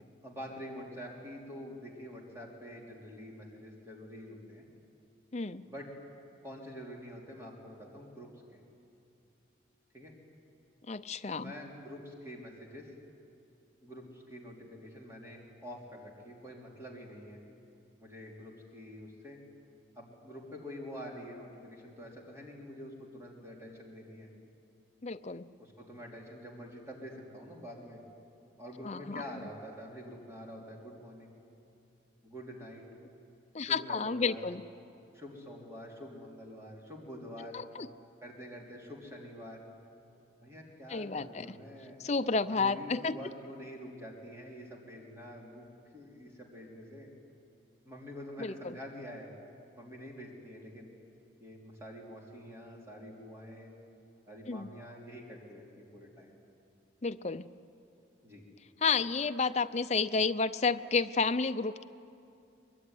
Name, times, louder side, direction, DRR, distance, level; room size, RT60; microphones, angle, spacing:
voice 1, 0.2-4.6 5.6-5.9 6.4-8.6 9.9-10.1 11.3-12.9 13.8-17.4 18.0-19.4 19.9-24.3 25.6-28.0 28.6-31.4 32.2-32.8 33.6-34.4 35.1-37.6 38.2-39.6 40.4-42.0 42.4-45.7 45.9-47.1 47.8-49.3 49.7-50.9 51.4-53.7 54.3-56.4 58.2-58.4, equal, 15° right, -2 dB, 3.4 m, -46 dB
voice 2, 5.3-5.6 10.9-11.5 25.0-25.5 28.8-29.2 33.5-34.6 37.5-37.9 40.9-41.5 42.0-43.1 48.4-48.8 54.5-54.7 57.0-57.5 58.8-61.8, left 4 dB, 35° left, 11 dB, 0.6 m, -31 dB
23.5 x 22.0 x 9.8 m, 2.7 s
head